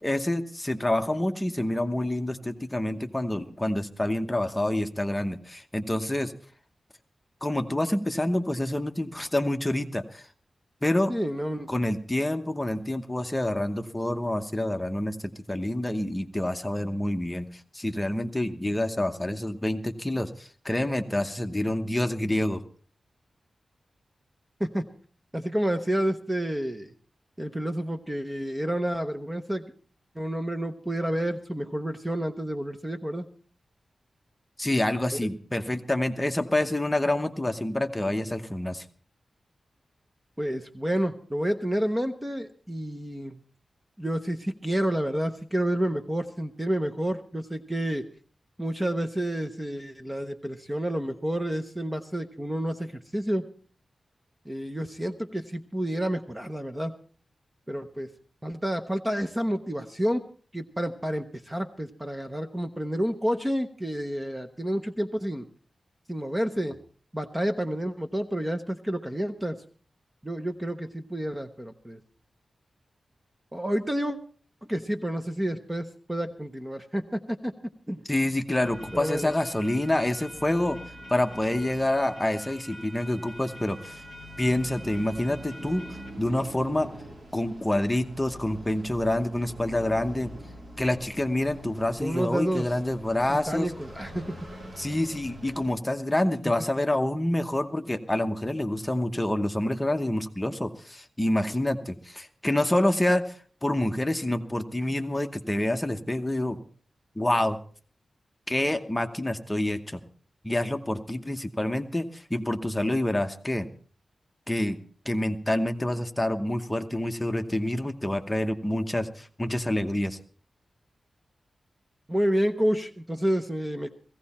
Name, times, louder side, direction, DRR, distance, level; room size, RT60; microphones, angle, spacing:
voice 1, 0.0-6.3 7.4-10.3 10.8-11.1 11.7-22.6 34.6-38.8 78.1-80.8 81.1-84.0 84.4-85.8 86.2-86.9 87.3-90.3 90.8-93.7 94.8-103.2 103.6-106.6 107.2-107.6 108.5-110.0 110.4-113.7 114.5-114.8 115.0-120.2, left 1 dB, 10° left, 6 dB, 1.0 m, -27 dB
voice 2, 11.1-11.7 24.6-24.8 25.3-26.9 27.4-29.6 30.2-33.3 40.4-43.4 44.0-48.0 48.6-53.5 54.5-56.9 57.7-58.1 58.4-60.2 60.5-65.5 66.1-66.8 67.1-69.6 70.2-72.0 73.5-74.2 74.7-77.5 77.9-78.0 78.9-79.3 92.0-92.8 93.3-94.4 122.1-123.9, equal, 10° right, 7 dB, 0.8 m, -29 dB
sound 1, 78.6-95.7, equal, 40° right, 3.3 m, -44 dB
17.0 x 16.0 x 4.3 m, 0.42 s
wide cardioid pair, 145°, 0 cm